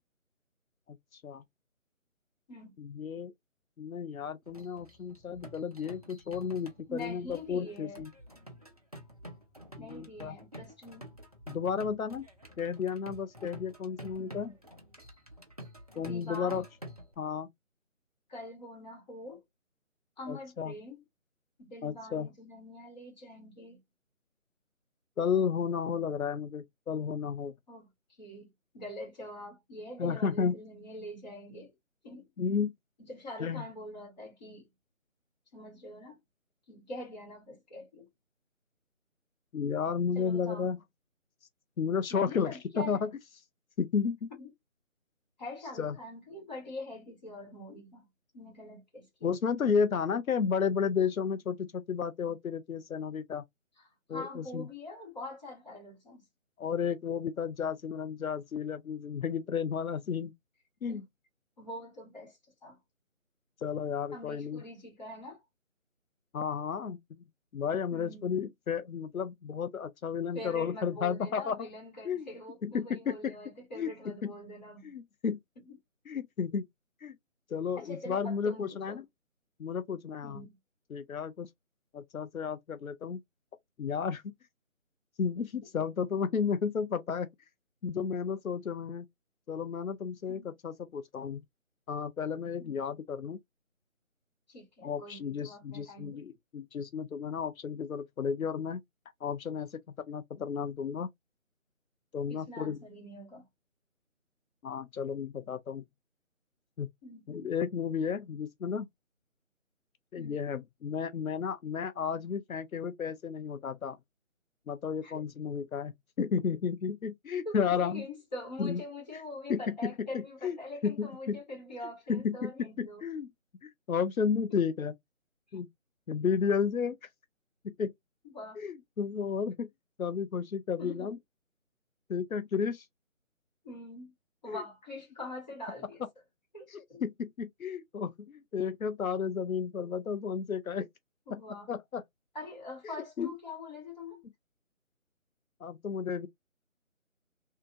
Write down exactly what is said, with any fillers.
अच्छा, हम्म। ये नहीं यार, तुमने ऑप्शन शायद गलत दिए, कुछ और मूवी थी, करीना नहीं कपूर थी दिए, इसमें। नहीं दिए हैं, ट्रस्ट में। दोबारा बताना। कह दिया ना, बस कह दिया, कौन सी मूवी था? तुम दोबारा विवाह, option- हाँ। कल हो ना हो, अमर अच्छा। प्रेम, अच्छा, दिलवाले दुल्हनिया ले जाएंगे। कल हो ना हो लग रहा है मुझे, कल हो ना हो। ओके, गलत जवाब। ये है दिलवाले दुल्हनिया ले जाएंगे। हम्म, जब शाहरुख खान बोल रहा था कि, समझ रहे हो ना, कि कह दिया ना, बस कह दिया। यार मुझे चलो लग रहा बताओ। है, मुझे शौक नहीं लग बट क्या है? गया। है शाहरुख खान का ही, बट ये है किसी और मूवी का। तुमने गलत गेस किया। उसमें तो ये था ना कि बड़े बड़े देशों में छोटी छोटी बातें होती रहती है सेनोरिटा, तो हाँ वो उसमें। भी है, और बहुत सारे डायलॉग्स हैं उसके। और एक वो भी था, जा सिमरन जा सी ले अपनी जिंदगी, ट्रेन वाला सीन। वो तो बेस्ट था। चलो यार, कोई अमरीश नहीं। पुरी जी का है ना। हाँ हाँ, भाई अमरीश पुरी हम्म। फे- मतलब बहुत अच्छा विलन का रोल फेवरेट मत करता बोल देना, था। विलन करते हो, मैं वही बोलने वाले थे, फेवरेट मत बोल देना। चलो अच्छा इस चलो, बार अब मुझे तुम पूछना है पूछो। ना। मुझे पूछना है, हाँ। हम्म। ठीक है यार, कुछ अच्छा से याद कर लेता हूँ यार। सब तो तुम्हें मेरे से पता है, जो मैंने सोचे हुए हैं। चलो मैं ना तुमसे एक अच्छा सा पूछता हूँ। हाँ, पहले मैं एक याद कर लूँ। ठीक है, कोई ऑप्शन नहीं, जिस तुम अपना जिस टाइम लो। जिसमें तुम्हें ना ऑप्शन की जरूरत पड़ेगी, और मैं ऑप्शन ऐसे खतरनाक खतरनाक दूंगा, तुम ना इसमें पूरी। आंसर ही नहीं होगा। हाँ चलो, मैं बताता हूँ। हम्म। एक मूवी है जिसमें ना हम्म। ये है, मैं मैं ना मैं आज भी फेंके हुए पैसे नहीं उठाता। बताओ ये कौन सी मूवी का है? तुम मुझे आराम। हिंट्स दो, मुझे मुझे वो भी पता है, एक्टर भी पता है, लेकिन तुम मुझे फिर भी ऑप्शंस दो और हिंट दो। ऑप्शन भी ठीक है। डीडीएलजे, वाह। और कभी खुशी कभी गम। ठीक है, क्रिश। हम्म, वाह, कृष्ण कहाँ से डाल दिए सब। और एक है तारे जमीन पर, बताओ कौन से का है? वाह। अरे, फर्स्ट टू क्या बोले थे तुमने? अब तो मुझे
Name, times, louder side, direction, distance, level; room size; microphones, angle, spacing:
voice 1, 0.9-1.4 2.8-3.3 3.8-8.1 9.8-10.4 11.5-12.3 12.6-14.5 16.0-16.6 17.2-17.5 20.3-20.7 21.8-22.3 25.2-27.5 30.0-30.5 32.4-32.7 33.4-33.6 39.5-40.8 41.8-43.1 43.8-44.3 45.8-46.0 49.2-53.4 54.1-54.6 56.6-60.3 60.8-61.1 63.6-64.6 66.3-67.2 67.5-71.7 72.0-72.3 72.6-73.3 73.7-74.3 74.8-75.4 76.1-76.7 77.0-77.2 77.5-79.0 79.6-80.4 80.9-81.5 81.9-83.2 83.8-84.3 85.2-87.3 87.8-89.1 89.5-91.4 91.9-93.4 94.8-98.8 99.2-101.1 102.1-102.8 104.6-105.8 106.8-106.9 107.3-108.9 110.1-114.0 114.7-118.0 118.6-118.8 119.1-119.2 119.5-120.6 120.8-121.4 122.1-123.3 123.6-124.9 125.5-125.7 126.1-127.1 127.8-127.9 128.6-129.7 130.0-131.2 132.1-132.9 134.5-134.6 136.7-140.9 141.3-141.4 141.7-142.0 143.2-143.3 145.6-146.3, left 6 dB, 90° left, 0.6 m, -33 dB
sound 1, 4.5-17.1, equal, 30° right, 0.6 m, -49 dB
voice 2, 6.9-8.0 9.8-11.1 14.2-14.4 16.0-16.6 18.3-19.4 20.2-21.0 21.6-23.8 27.7-27.9 28.2-31.7 32.0-32.3 33.1-34.7 35.5-36.2 36.7-38.1 40.1-40.7 42.1-43.0 44.4-44.5 45.4-48.1 48.3-49.3 53.8-53.9 54.1-56.2 60.9-61.0 61.6-62.8 64.1-65.4 67.9-68.4 70.3-75.0 75.7-75.8 77.8-79.0 80.2-80.6 90.3-90.5 92.6-92.8 94.5-96.3 102.3-103.5 107.0-107.5 110.1-110.4 115.0-115.1 117.4-123.0 128.2-128.7 130.8-131.1 133.6-134.1 134.4-136.0 136.5-137.0 141.3-141.7 142.3-144.2, left 1 dB, 30° left, 2.1 m, -44 dB
3.3 x 2.8 x 2.5 m
figure-of-eight pair, 160°, 40 cm